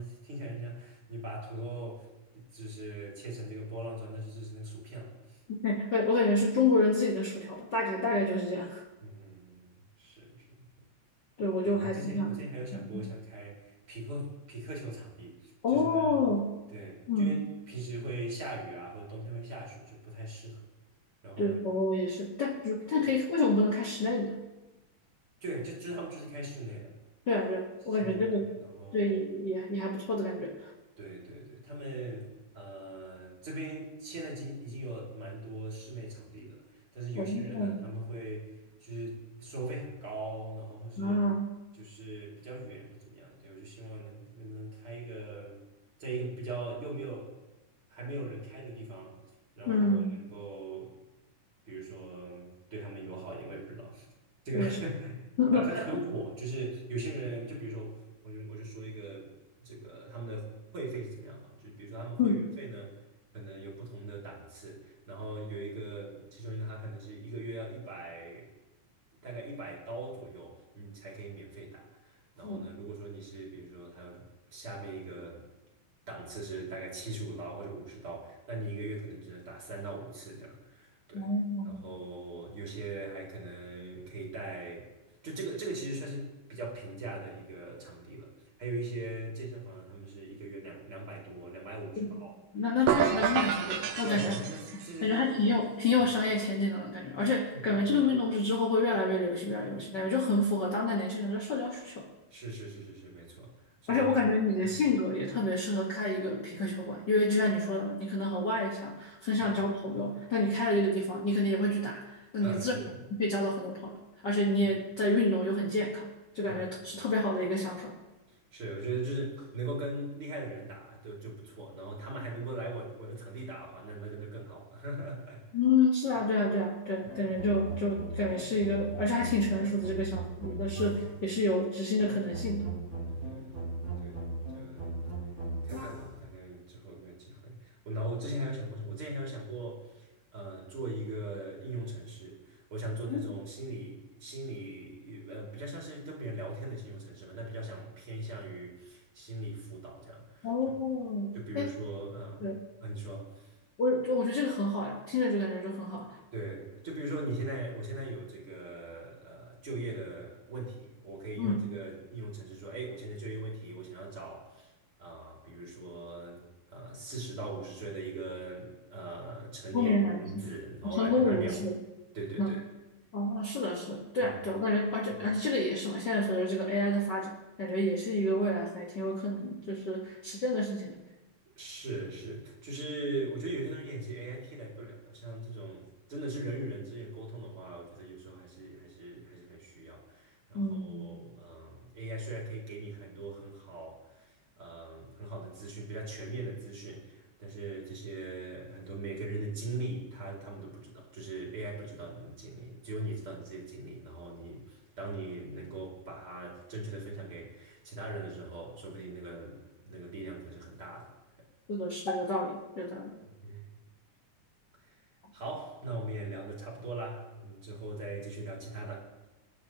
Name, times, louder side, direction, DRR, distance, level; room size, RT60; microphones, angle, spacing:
voice 1, 0.0-2.1 2.3-5.4 9.0-9.7 10.0-10.7 11.6-16.1 16.7-20.6 21.2-21.8 25.4-27.0 28.0-29.0 31.0-32.3 32.5-38.5 38.8-41.2 41.8-45.6 46.0-47.3 47.9-49.2 49.6-51.0 51.7-54.1 54.4-55.2 55.5-58.0 58.2-59.3 59.6-62.9 63.3-68.5 69.2-75.5 76.1-81.3 81.6-84.9 85.2-88.3 88.6-92.3 94.0-95.6 97.5-97.9 102.3-103.5 103.8-104.2 112.4-113.0 116.5-116.6 118.3-125.4 133.1-134.2 134.5-135.0 135.6-150.5 151.3-152.5 152.8-153.5 156.3-164.7 165.0-166.5 166.7-171.6 172.1-172.6 174.2-174.5 181.6-211.1 213.4-213.7 214.8-214.9 215.3-219.3, right 2 dB, 45° right, -2 dB, 3.1 m, -40 dB
voice 2, 5.5-8.8 11.4-12.4 12.7-13.1 15.6-16.6 17.1-17.5 21.4-24.4 27.3-28.5 28.9-30.7 37.1-37.8 41.0-41.5 49.6-50.2 54.5-54.8 55.4-55.8 62.2-62.5 72.4-72.7 81.1-81.8 92.0-92.1 92.5-94.4 94.7-102.1 103.9-112.7 113.1-116.1 116.3-118.0 125.5-132.7 143.1-143.2 150.4-151.7 152.4-152.6 153.8-156.2 161.4-161.7 169.7-170.5 170.8-171.8 172.4-172.5 173.1-181.0 190.5-191.2 211.7-213.1, left 2 dB, 50° left, -2 dB, 1.5 m, -29 dB
sound 1, 92.9-95.0, right 9 dB, 70° right, 1.9 m, -29 dB
sound 2, 127.1-131.3 132.0-136.2, right 2 dB, 30° right, 3.0 m, -38 dB
26.0 x 9.5 x 2.9 m, 1.1 s
omnidirectional pair, 3.5 m